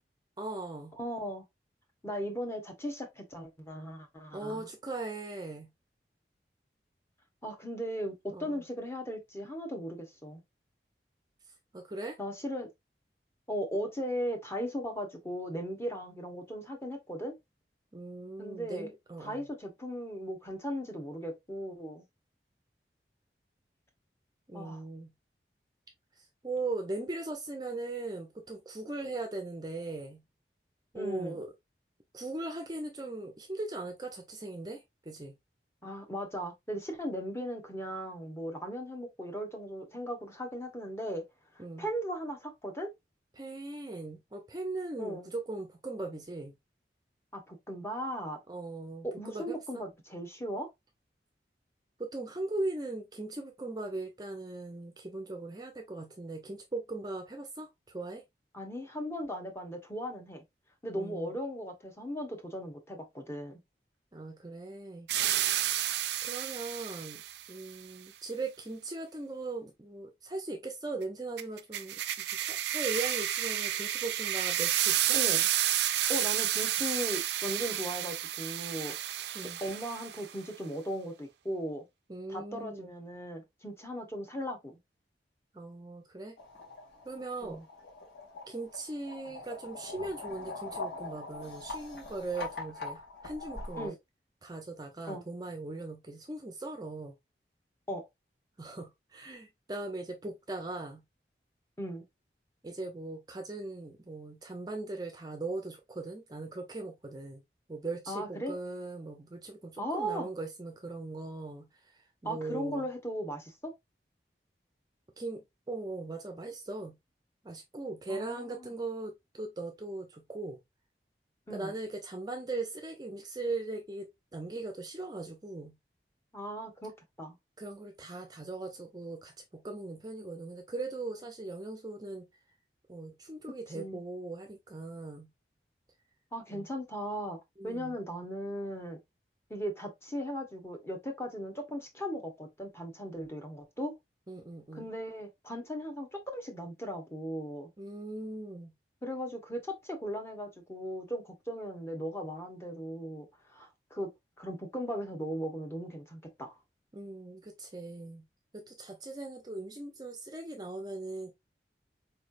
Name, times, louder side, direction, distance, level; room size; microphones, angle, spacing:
voice 1, 0.4-0.9 4.3-5.7 8.3-8.6 11.7-12.2 17.9-19.5 24.5-25.1 26.2-30.2 30.9-31.5 32.1-35.4 41.6-41.9 43.3-46.6 48.5-49.8 52.0-58.2 60.9-61.3 64.1-65.1 65.8-67.2 67.5-75.2 79.3-79.6 82.1-82.9 85.5-86.4 87.0-87.6 88.5-93.9 94.4-97.1 98.6-101.0 102.6-107.4 107.7-112.9 115.2-117.0 117.4-120.6 121.5-125.8 127.6-132.3 132.9-135.3 136.5-136.7 137.6-138.0 144.3-144.9 147.8-148.7 156.9-158.2 158.5-161.3, right 2 dB, 20° right, 0.5 m, -39 dB
voice 2, 1.0-1.4 2.0-4.7 7.4-10.4 12.2-12.7 13.5-17.3 18.4-18.9 19.2-22.0 24.5-24.8 30.9-31.4 35.8-41.2 41.8-42.9 45.0-45.3 47.3-48.4 49.0-50.7 58.5-60.4 60.8-63.6 75.1-75.5 76.1-78.9 79.4-81.9 82.3-84.7 87.4-87.6 93.8-93.9 95.1-95.2 97.9-98.0 101.8-102.0 108.1-108.5 109.8-110.3 112.2-113.7 118.1-118.7 121.5-121.7 126.3-126.9 127.2-127.3 133.7-134.0 136.3-137.4 137.6-139.0 139.5-143.9 144.7-147.7 149.0-154.1 154.4-156.6, equal, 15° left, 1.0 m, -37 dB
sound 1, 65.1-67.4 71.4-80.3, right 12 dB, 75° right, 0.4 m, -31 dB
scuba regulator audio, 86.4-93.9, left 3 dB, 80° left, 2.2 m, -43 dB
4.5 x 3.2 x 2.5 m
head